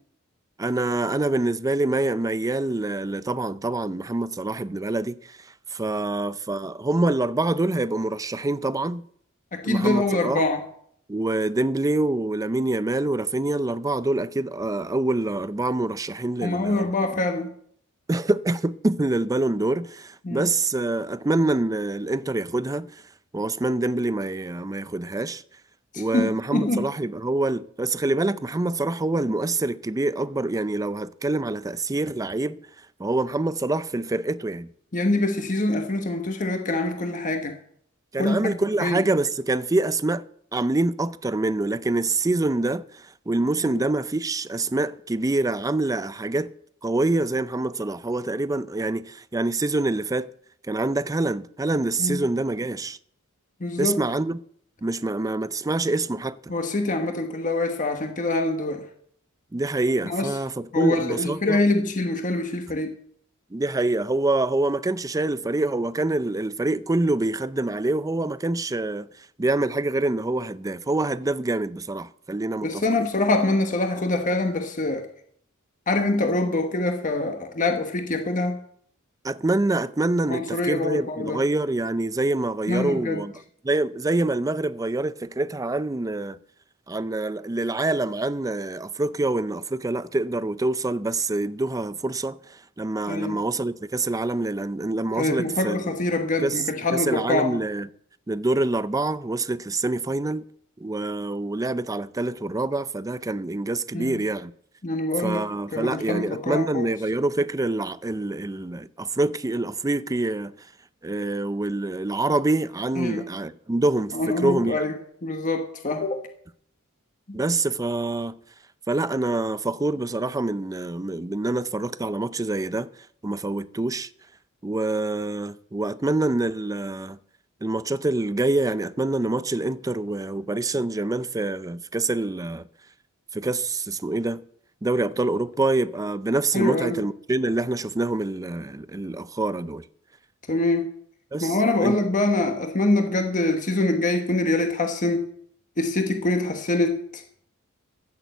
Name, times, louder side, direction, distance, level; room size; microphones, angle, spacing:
voice 1, 0.6-9.0 9.6-10.4 11.1-16.9 18.1-22.9 23.3-25.4 26.0-32.6 33.0-34.7 38.1-40.2 40.5-46.5 46.8-50.3 50.7-53.0 53.8-54.4 54.8-56.5 59.5-61.6 63.5-73.1 79.2-83.3 83.6-86.4 86.9-95.9 96.4-96.6 96.9-97.9 98.3-100.4 100.8-104.5 105.2-110.5 111.0-114.9 117.3-118.4 118.9-122.9 123.2-124.1 124.6-127.2 127.6-132.6 133.3-134.4 134.8-139.8 141.3-142.0, right 2 dB, 15° right, 0.4 m, -26 dB
voice 2, 9.5-10.6 16.4-17.5 20.2-20.5 25.9-26.8 34.9-37.6 38.2-39.0 43.6-43.8 52.0-52.2 53.6-53.9 56.5-58.8 60.0-60.3 60.7-62.9 72.6-75.1 75.9-78.6 80.3-81.4 82.7-83.2 93.1-93.4 95.2-97.6 103.9-104.2 104.8-105.4 105.7-106.9 112.9-113.2 114.1-114.9 115.2-116.2 117.3-117.4 136.5-136.9 140.5-140.9 141.4-145.3 145.8-147.2, left 2 dB, 40° left, 1.2 m, -24 dB
15.0 x 6.7 x 8.1 m
head